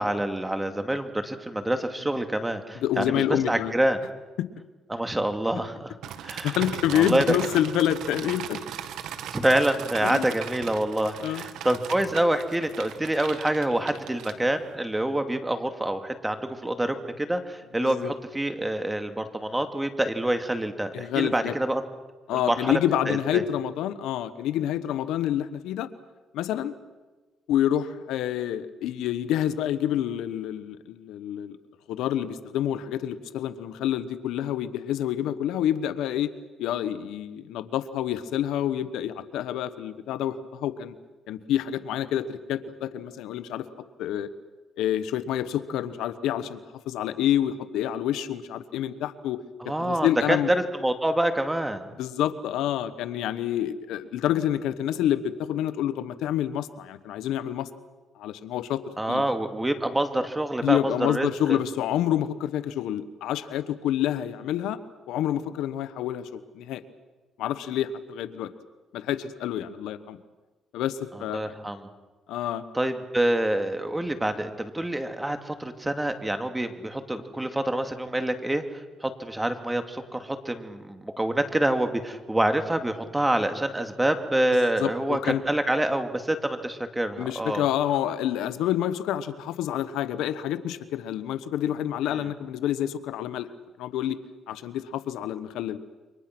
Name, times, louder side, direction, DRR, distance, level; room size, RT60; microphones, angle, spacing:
voice 1, 0.0-4.0 4.9-6.0 6.2-6.5 6.9-7.4 9.3-21.8 22.3-22.8 23.1-23.4 49.6-50.4 50.8-51.8 59.0-61.6 71.3-71.9 72.7-78.6 79.0-87.6 92.1-92.2, right 1 dB, 10° right, 7 dB, 2.5 m, -26 dB
voice 2, 2.7-3.7 4.4-4.5 6.4-8.6 10.0-10.2 11.2-11.5 17.8-18.1 20.9-21.5 22.3-25.9 26.3-26.7 27.5-31.6 31.9-36.3 36.6-40.9 41.3-43.7 44.0-44.3 44.8-46.6 46.9-49.4 49.6-50.5 52.0-57.7 58.2-58.8 59.1-59.2 60.6-64.8 65.1-66.8 67.4-68.5 68.9-70.2 70.7-71.5 72.3-72.6 84.8-85.4 87.2-93.5 93.8-94.2 94.5-95.8, left 11 dB, 90° left, 13 dB, 1.2 m, -28 dB
sound 1, 6.0-14.7, right 10 dB, 85° right, 1.6 m, -38 dB
29.0 x 24.5 x 6.1 m, 1.2 s
cardioid pair, 90°, 0 cm